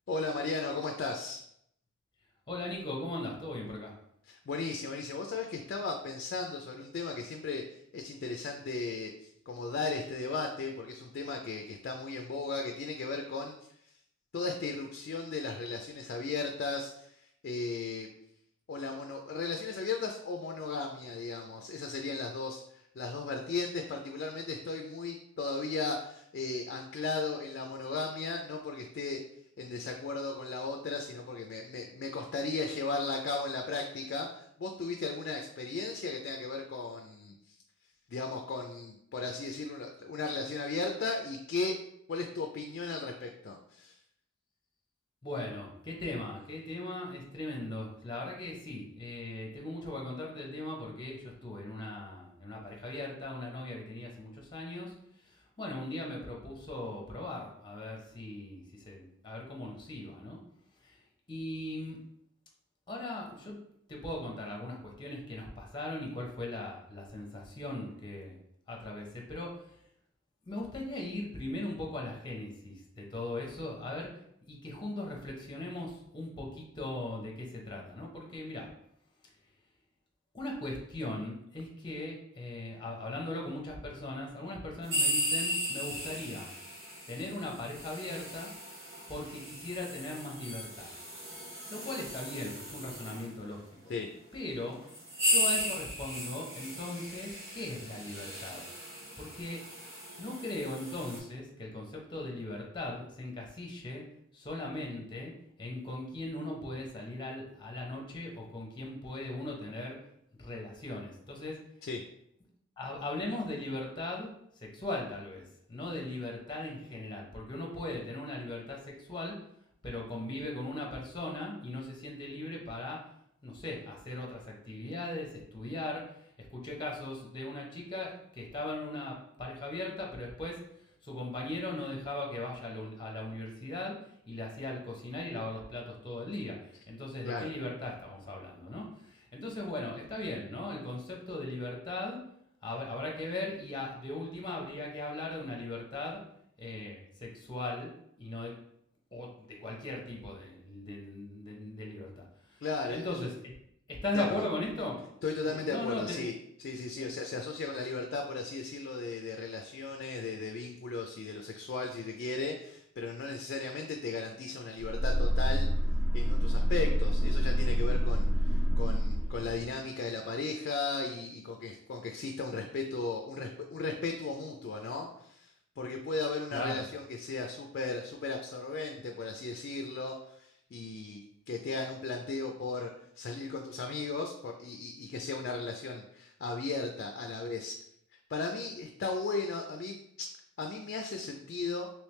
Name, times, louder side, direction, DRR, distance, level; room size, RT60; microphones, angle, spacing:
voice 1, 0.1-1.4 4.3-13.5 14.3-17.1 17.4-18.1 18.7-29.2 29.6-37.5 38.1-41.8 42.1-44.0 93.9-94.1 111.8-112.0 137.2-137.5 152.6-153.3 154.1-154.4 155.2-156.3 156.6-165.7 166.1-182.9 183.2-187.8 188.3-190.3 190.6-191.9, left 4 dB, 50° left, 3 dB, 0.3 m, -36 dB
voice 2, 2.5-4.0 45.2-54.9 55.3-60.4 60.8-60.9 61.3-62.0 62.9-63.6 63.9-68.4 68.7-69.6 70.5-74.1 74.5-78.7 80.3-86.5 87.1-88.5 89.1-90.9 91.7-93.9 94.3-94.8 95.2-98.6 99.2-99.6 100.2-104.1 104.3-105.3 105.6-110.0 110.4-111.6 112.8-114.3 114.6-115.4 115.7-119.4 119.8-123.0 123.4-126.1 126.4-130.6 131.0-134.0 134.3-142.2 142.6-146.2 146.6-147.9 148.2-148.5 149.1-152.6 152.9-153.5 153.9-155.1 155.5-156.3 157.0-157.1 176.5-176.8, left 2 dB, 20° left, 0 dB, 0.6 m, -39 dB
sound 1, 84.8-93.3 94.1-94.2 94.8-101.2, left 1 dB, 90° right, 1.5 m, -36 dB
sound 2, 164.8-169.7, equal, 75° right, 1.3 m, -26 dB
3.2 x 3.0 x 3.1 m, 0.72 s
head